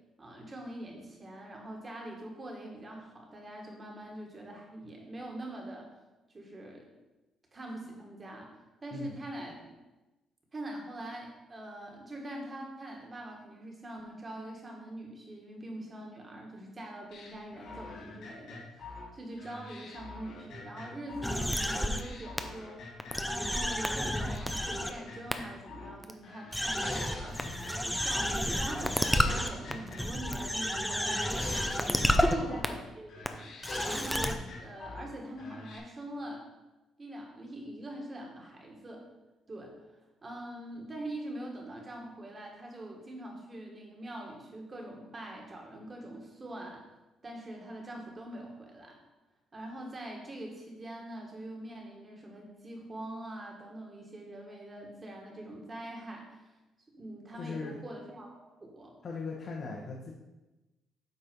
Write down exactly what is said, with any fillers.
呃，挣了一点钱，然后家里就过得也比较好，大家就慢慢就觉得还也没有那么的，就是看不起他们家。但是他奶，他奶后来，呃，就是但是他他奶的爸爸肯定是希望能招一个上门女婿，因为并不希望女儿就是嫁到别人家远走什么之类的，所以就招了一个上门女婿。然后日子也久就，呃，就是战争还是怎么样，就是他呃，而且他们好像还生了一两一一个还是两个孩子，对。嗯，但是一直没有等到丈夫回来，她就经常去那个庙里去各种拜，找人各种算，但是她的丈夫都没有回来。然后在这个期间呢，就又面临着什么饥荒啊等等一些人为的自然的这种灾害，嗯，他们也是过得非常苦。她这个太奶她自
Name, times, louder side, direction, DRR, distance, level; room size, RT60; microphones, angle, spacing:
voice 1, 0.2-5.9 6.3-6.9 7.5-8.5 8.8-9.6 10.5-22.9 23.3-27.6 28.0-31.7 32.2-33.5 33.8-34.3 34.6-36.4 37.0-39.0 39.5-46.8 47.2-49.0 49.5-56.5 56.9-58.9, right 1 dB, 25° right, 0 dB, 1.7 m, -43 dB
sound 1, 17.1-21.4 21.7-23.6 23.9-26.0 26.2-28.3 28.5-30.5 30.8-32.8 33.1-35.1 35.4-35.8, left 3 dB, 60° left, 1.7 m, -45 dB
sound 2, 21.2-22.0 22.4-22.5 23.0-24.9 25.3-25.4 26.0-26.1 26.5-32.3 32.6-32.7 33.2-33.3 33.6-34.4, equal, ahead, 0.5 m, -30 dB
voice 2, 32.0-32.7 57.4-57.8 59.0-60.1, left 4 dB, 45° left, -2 dB, 1.1 m, -39 dB
8.1 x 4.3 x 5.3 m, 1.1 s
cardioid pair, 140°, 0 cm